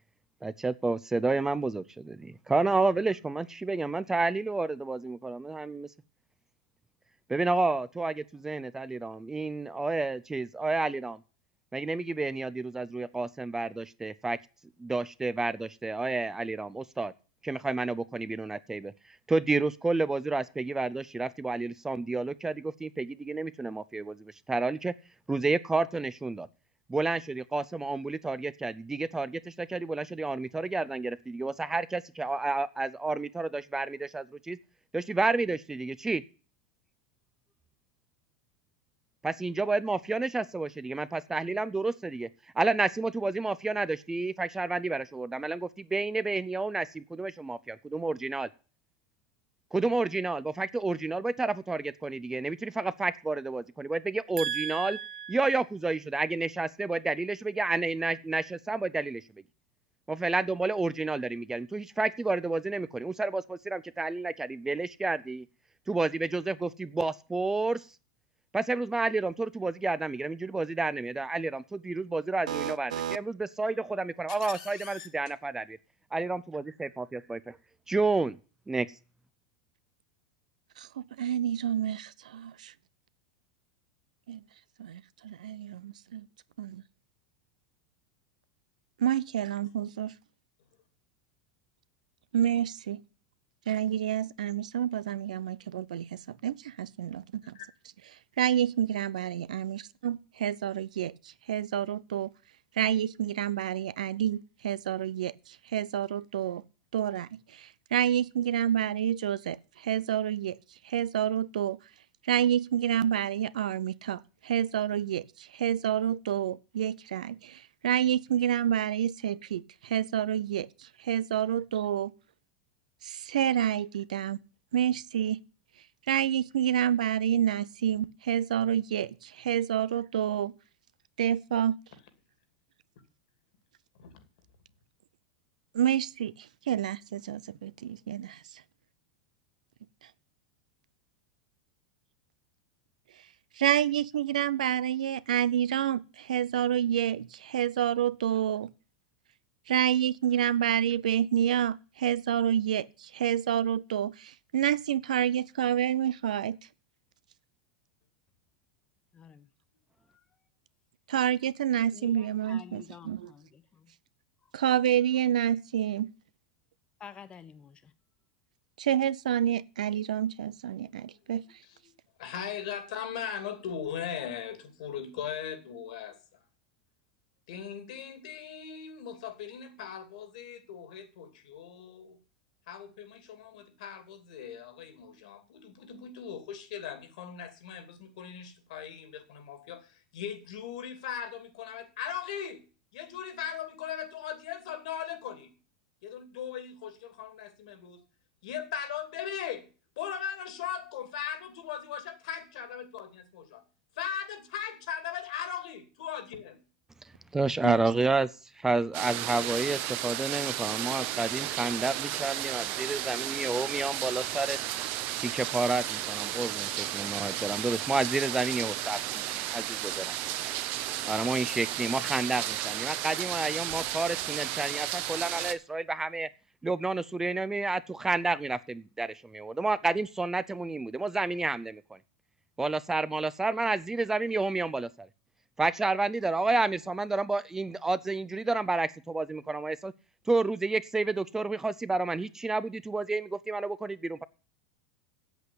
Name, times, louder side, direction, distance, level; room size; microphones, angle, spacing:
voice 1, 0.4-5.9 7.3-11.2 11.7-14.4 14.8-17.1 17.4-18.9 19.3-24.9 25.3-26.5 26.9-34.6 34.9-36.2 39.2-42.3 42.5-48.5 49.7-55.0 55.3-59.2 60.1-65.4 65.9-67.9 68.5-75.8 76.1-77.6 77.9-78.4 78.7-78.9 207.3-208.3 208.6-214.6 215.2-220.2 221.1-226.3 226.6-232.0 232.6-235.1 235.6-239.9 240.3-244.2, right 3 dB, 10° right, 0.6 m, -30 dB
voice 2, 54.4-55.4 72.5-73.2 80.8-82.7 84.3-84.4 84.8-86.3 86.6-86.8 89.0-90.1 92.3-93.0 93.7-97.4 98.4-101.1 101.5-102.3 102.8-106.6 106.9-110.6 110.8-111.8 112.3-122.1 123.0-124.4 124.7-125.4 126.1-130.5 131.2-131.8 135.7-138.6 143.6-148.7 149.7-156.6 161.1-163.3 164.5-166.1 168.8-171.4 207.6-207.8, right 10 dB, 85° right, 0.6 m, -28 dB
voice 3, 74.4-75.1 97.5-97.7 134.0-134.1 171.7-171.8 172.2-176.2 177.5-182.2 182.7-192.6 192.9-195.5 196.0-198.0 198.4-199.7 200.0-203.6 204.0-206.6, left 8 dB, 75° left, 2.7 m, -39 dB
voice 4, 159.1-159.5 161.9-163.9 167.0-167.9, left 7 dB, 25° left, 1.1 m, -49 dB
sound 1, 208.9-225.5, right 13 dB, 55° right, 1.1 m, -33 dB
8.2 x 7.8 x 8.4 m
hypercardioid pair, 110°, 4 cm